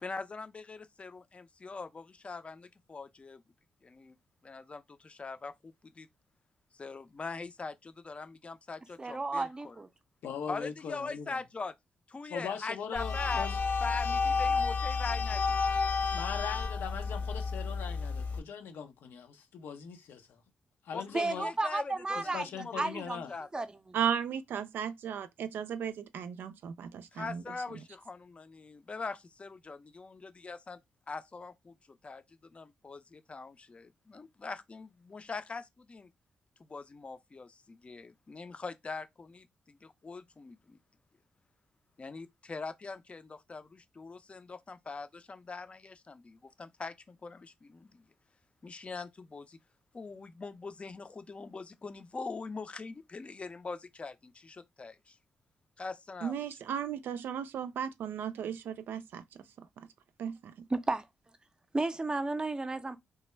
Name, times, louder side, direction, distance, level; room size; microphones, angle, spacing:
voice 1, 0.0-3.4 3.8-4.2 4.4-6.1 6.7-9.8 10.5-11.7 12.1-13.5 13.8-15.6 20.9-23.0 23.3-23.7 27.1-30.8 31.1-36.1 36.7-40.8 42.0-48.0 48.6-49.6 49.9-55.2 55.8-56.4, left 4 dB, 35° left, 0.5 m, -42 dB
voice 2, 9.0-9.9 21.1-22.5 22.7-23.2 23.5-23.7 60.7-61.0 61.7-63.0, right 2 dB, 25° right, 0.5 m, -32 dB
voice 3, 10.2-11.4 12.3-13.6 16.1-20.4 20.8-21.5 22.2-23.3, left 7 dB, 80° left, 0.6 m, -40 dB
sound 1, 13.0-18.4, left 4 dB, 65° left, 1.1 m, -31 dB
voice 4, 23.9-27.4 56.2-59.9 60.2-60.7, right 8 dB, 75° right, 0.4 m, -36 dB
3.3 x 2.1 x 3.1 m
cardioid pair, 65°, 3 cm